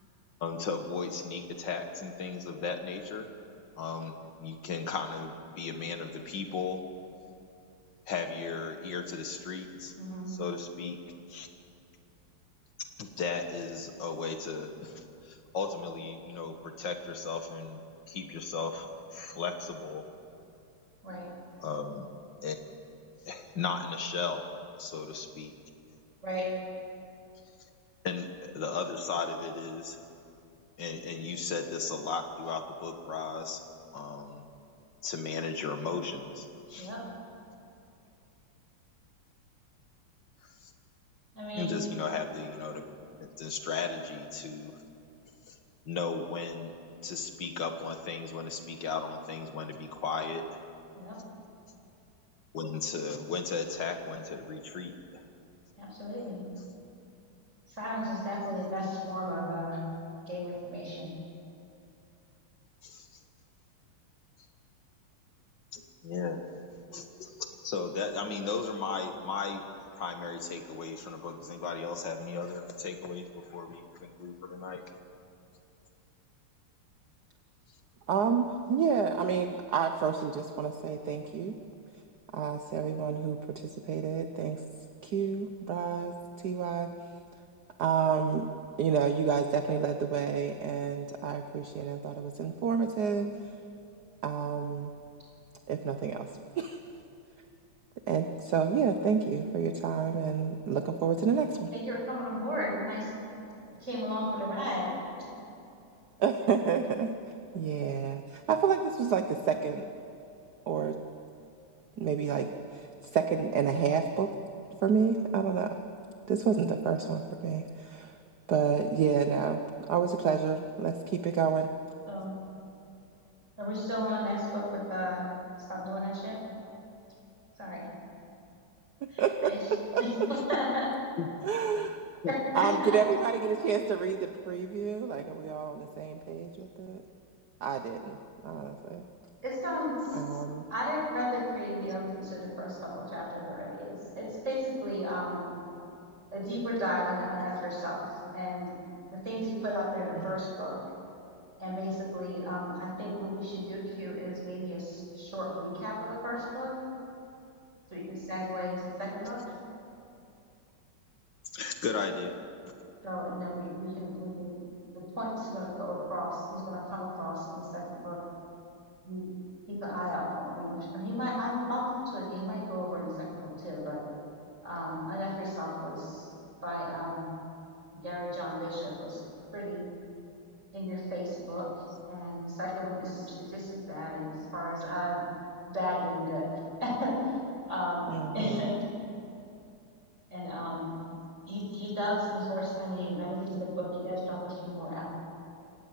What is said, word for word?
um, to avoid sneak attacks and things of that nature. Um, you can kind of be a man of the people, have your ear to the streets, mm-hmm. so to speak. That is a way to ultimately, you know, protect yourself and keep yourself flexible. Right. Um, and not in a shell, so to speak. Right. And the other side of it is, and, and you said this a lot throughout the book, Roz, um, to manage your emotions. Yeah. I mean, and just, you know, have the, you know, the, the strategy to know when to speak up on things, when to speak out on things, when to be quiet, yeah. when to when to attack, when to retreat. Absolutely. Silence is definitely the best form of uh, getting information. Yeah. So that, I mean, those are my my primary takeaways from the book. Does anybody else have any other takeaways before we conclude for tonight? Um, yeah, I mean, I firstly just want to say thank you uh, to everyone who participated. Thanks, Q, Roz, T Y. Um, you know, you guys definitely led the way, and I appreciate it. I thought it was informative, um, if nothing else. And so, yeah, thank you for your time, and looking forward to the next one. Thank you for coming on board. I came along for the ride. Yeah, I feel like this was like the second, or maybe like second and a half book for me. I don't know. This wasn't the first one for me, but yeah, no, always a pleasure. Let's keep it going. Um, are we still on the next book with uh, Stop Doing That Shit? Sorry. um, did everybody get a chance to read the preview? Like, are we all on the same page with it? I didn't, honestly. It sounds, um, I didn't read the preview until the first couple chapters already. It's, it's basically um, a deeper dive on Anna herself and the things you put out there in the first book. And basically, um, I think what we should do here is maybe a short recap of the first book, so you can segue into the second book. Good idea. So, and then we, we can, we can the point is going to go across, he's going to come across in the second book. You keep an eye out for him. And he might, I'm up to it, he might go over in the second book too, but um, Enough Yourself was by um, Gary John Bishop. It's a pretty in your face book, and the second book is some statistics added as far as I'm bad and good. um, and and um, he, he does, he's worse than me, and I think the book he does publish before now.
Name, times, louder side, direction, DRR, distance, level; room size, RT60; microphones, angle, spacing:
voice 1, 0.4-3.3 3.8-6.8 8.1-9.9 10.3-11.0 11.3-11.5 13.0-20.0 21.6-22.1 22.4-22.6 23.3-24.4 24.8-25.5 28.0-28.3 28.5-30.0 30.8-33.6 33.9-34.5 35.0-36.9 40.6-40.7 41.5-42.8 43.2-44.7 45.5-45.6 45.9-46.7 47.0-50.6 52.5-55.2 62.8-63.1 65.7-66.5 66.9-69.6 69.9-74.8 131.2-131.3 132.2-132.3 161.5-162.3, left 5 dB, 55° left, 6 dB, 2.2 m, -36 dB
voice 2, 10.0-10.3 21.0-21.3 26.2-26.5 36.8-37.0 41.3-41.7 50.9-51.2 55.8-56.4 57.7-59.8 60.3-61.1 101.7-103.1 103.8-104.9 122.1-122.4 123.6-125.3 125.7-126.4 127.6-127.9 129.1-129.6 130.0-130.9 132.3-133.0 139.4-140.0 140.7-145.5 146.3-148.1 148.3-148.7 149.2-150.7 151.6-156.7 157.9-159.4 163.0-164.6 164.9-168.2 169.0-169.2 169.7-174.0 174.6-176.3 176.6-177.3 178.0-179.2 179.5-179.9 180.7-181.7 182.1-185.3 185.7-186.5 186.8-187.2 187.7-188.7 190.3-191.0 191.5-195.0, equal, 30° right, -2 dB, 6.9 m, -34 dB
voice 3, 78.1-81.6 82.3-84.6 85.0-86.1 86.4-86.9 87.8-88.5 88.8-93.3 94.2-94.9 95.7-96.8 98.1-101.7 106.2-107.1 107.5-109.9 110.7-111.0 112.0-114.3 114.8-115.8 116.3-118.1 118.5-121.7 129.2-129.5 129.9-130.0 131.4-132.0 132.5-137.0 137.6-138.2 138.4-139.1 140.1-140.6 150.1-150.4 188.1-188.7, right 6 dB, 60° right, 7 dB, 1.2 m, -29 dB
28.0 x 17.0 x 7.6 m, 2.7 s
omnidirectional pair, 2.4 m